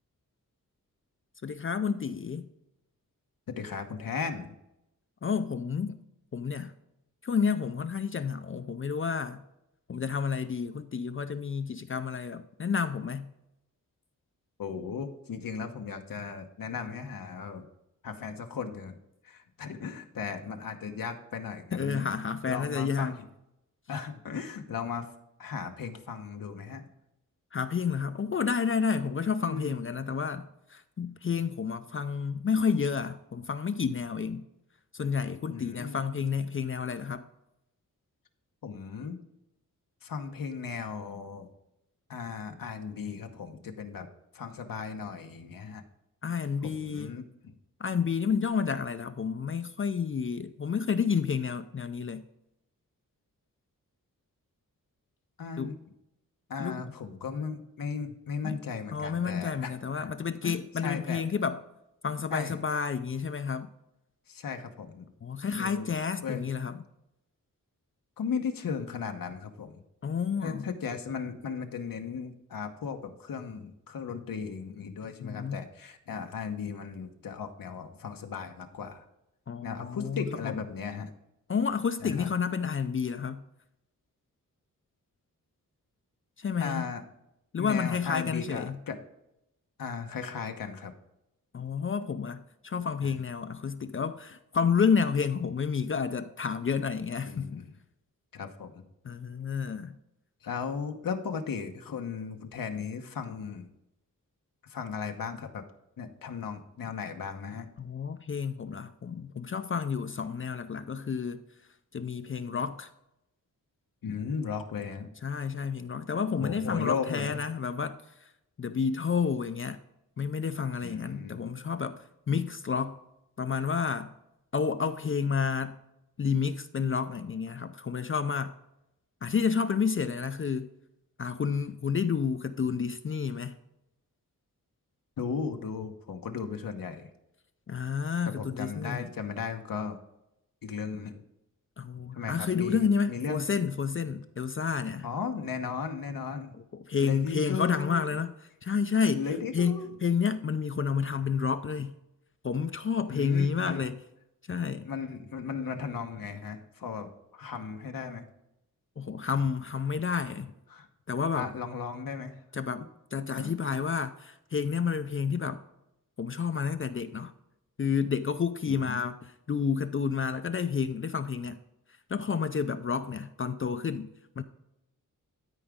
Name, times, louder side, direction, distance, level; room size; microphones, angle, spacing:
voice 1, 1.4-2.5 5.2-6.0 6.3-6.7 7.2-9.4 9.9-13.3 21.7-23.1 27.5-34.5 34.9-37.2 46.2-47.1 47.8-52.2 55.6-55.8 56.6-56.8 58.4-58.6 58.9-61.6 62.0-63.7 65.2-66.8 70.0-70.7 75.2-75.6 79.5-80.5 81.5-83.4 86.4-86.8 87.5-88.8 91.5-97.6 99.0-99.9 107.8-111.4 111.9-112.9 115.2-118.3 118.6-119.8 120.2-123.0 123.4-124.1 124.5-125.8 126.2-128.5 129.2-130.7 131.2-133.5 137.7-139.1 141.8-145.1 146.9-148.3 148.6-149.3 149.5-151.9 152.4-154.0 154.5-154.9 159.0-160.5 161.1-161.5 162.5-165.6 166.2-167.3 167.8-171.6 172.1-174.1 174.4-174.5, left 6 dB, 40° left, 0.4 m, -30 dB
voice 2, 3.5-4.5 14.6-17.7 18.0-19.0 19.2-22.1 22.4-23.2 23.9-25.1 25.4-26.8 29.4-29.8 35.5-36.0 38.6-39.2 40.0-41.5 42.1-44.1 44.3-45.8 46.6-47.5 55.4-55.8 56.5-60.1 60.4-61.2 62.3-62.6 64.3-65.1 65.6-65.9 66.2-66.4 68.2-69.8 70.4-79.1 79.6-81.1 82.0-82.3 86.6-87.0 87.6-89.0 89.8-90.9 93.0-93.2 97.2-97.7 98.3-98.7 100.4-103.7 104.6-105.6 106.0-107.7 114.0-115.1 116.4-117.5 120.8-121.4 135.2-137.1 138.3-140.0 140.6-141.2 142.1-143.4 145.0-146.5 147.0-148.1 149.1-149.9 153.1-153.8 154.8-158.2 160.7-160.9 161.3-162.4 163.4-163.5 168.7-169.1, left 6 dB, 90° left, 1.0 m, -36 dB
12.5 x 4.9 x 3.6 m
wide cardioid pair, 140°, 33 cm